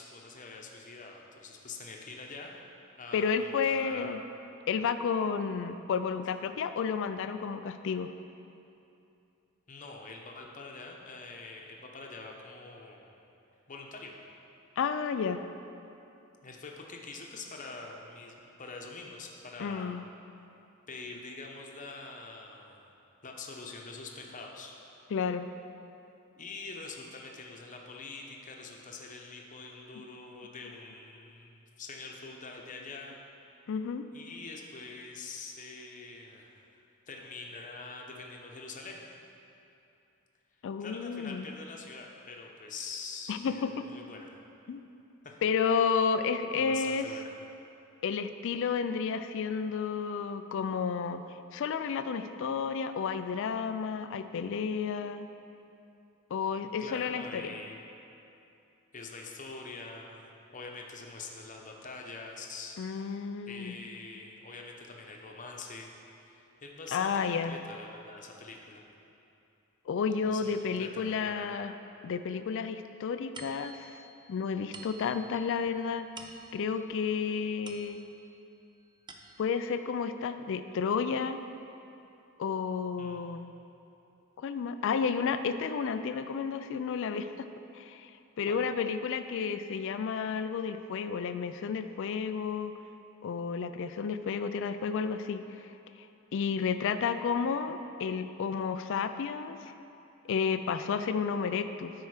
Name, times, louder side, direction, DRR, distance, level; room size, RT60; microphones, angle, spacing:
voice 1, 0.0-2.5 3.0-4.2 9.7-13.1 13.7-14.1 16.4-20.0 20.9-22.8 23.2-24.8 26.3-33.2 34.1-36.7 37.1-39.0 40.8-44.3 45.2-45.4 45.8-45.9 46.5-47.3 56.6-57.8 58.9-65.9 66.2-68.8 70.2-71.5 83.0-83.3 88.5-88.6, left 3 dB, 40° left, 0 dB, 0.9 m, -45 dB
voice 2, 3.1-4.2 4.7-8.1 14.8-15.4 19.6-20.0 25.1-25.5 30.0-30.1 33.7-34.1 40.6-41.5 43.3-43.8 44.7-44.8 45.4-47.1 48.0-51.2 51.5-55.3 56.3-57.5 62.8-63.7 66.9-67.6 69.9-71.7 72.0-74.0 74.3-76.1 76.5-78.0 79.4-81.4 82.4-83.5 84.4-87.5 87.7-88.1 88.4-92.7 93.2-95.6 96.3-99.7 100.2-101.9, left 6 dB, 65° left, 9 dB, 0.3 m, -31 dB
sound 1, 73.4-78.3 78.8-79.7, right 3 dB, 20° right, 0.5 m, -51 dB
12.0 x 4.7 x 4.9 m, 2.8 s
head